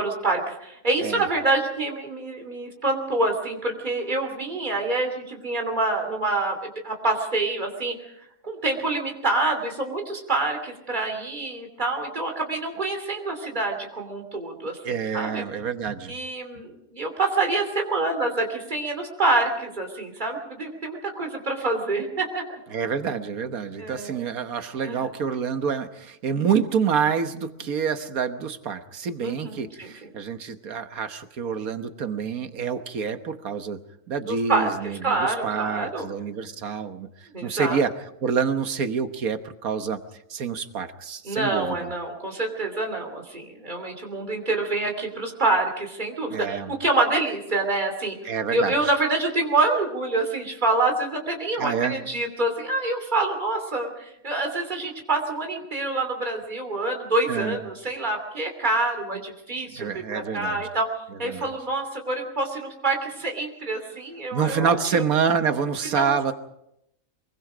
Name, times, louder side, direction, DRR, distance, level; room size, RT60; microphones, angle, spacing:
voice 1, 0.0-8.0 8.4-15.4 16.1-22.6 23.8-24.3 24.8-25.1 29.2-30.1 34.3-34.7 35.0-36.1 37.3-37.8 41.2-60.9 61.2-65.0 65.8-66.1, right 2 dB, 35° right, 3 dB, 3.2 m, -26 dB
voice 2, 14.8-16.1 22.7-33.8 34.1-37.9 38.2-40.0 40.3-41.9 46.3-46.7 48.2-48.7 51.6-52.0 57.3-57.6 59.8-60.7 61.2-61.5 64.3-66.3, right 6 dB, 85° right, 9 dB, 1.7 m, -27 dB
24.0 x 22.5 x 5.1 m, 0.81 s
omnidirectional pair, 1.5 m